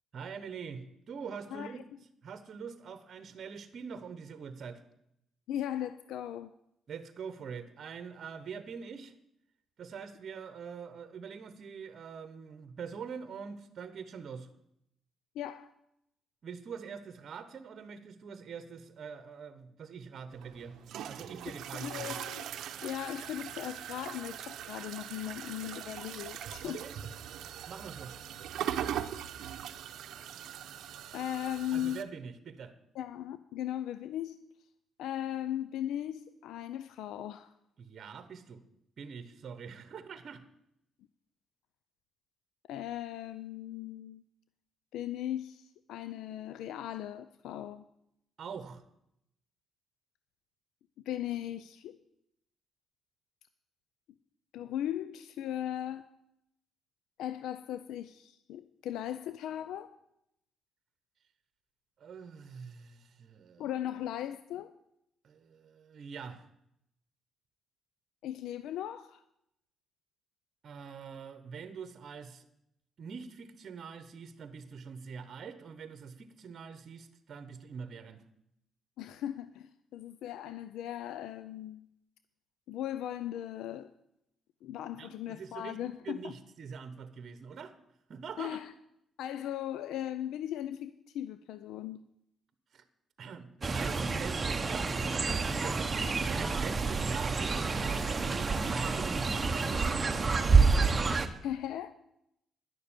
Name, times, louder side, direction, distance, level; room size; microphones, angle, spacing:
voice 1, 0.1-1.8 2.2-4.8 6.9-9.1 9.8-14.5 16.4-20.8 21.1-22.2 26.6-27.0 27.7-28.2 31.7-32.7 37.8-38.6 39.0-40.4 48.4-48.8 62.0-63.7 65.2-66.5 70.6-72.4 73.0-78.2 84.9-85.8 86.0-87.7 88.1-88.6 92.7-92.8 93.2-100.2, right 6 dB, 55° right, 1.1 m, -44 dB
voice 2, 5.5-6.5 15.4-15.7 21.7-22.5 22.8-26.8 31.1-32.0 33.0-34.4 35.0-37.5 42.7-44.2 44.9-47.8 51.1-52.0 54.5-56.1 57.2-60.0 63.6-64.7 68.2-69.2 79.0-81.9 82.7-83.9 84.6-86.3 88.4-88.7 89.2-92.0 101.4-101.9, left 11 dB, 85° left, 0.4 m, -38 dB
sound 1, 20.3-32.0, right 10 dB, 80° right, 0.7 m, -41 dB
Fowl, 93.6-101.3, right 4 dB, 30° right, 1.0 m, -28 dB
11.0 x 6.8 x 8.8 m
cardioid pair, 90°, 0 cm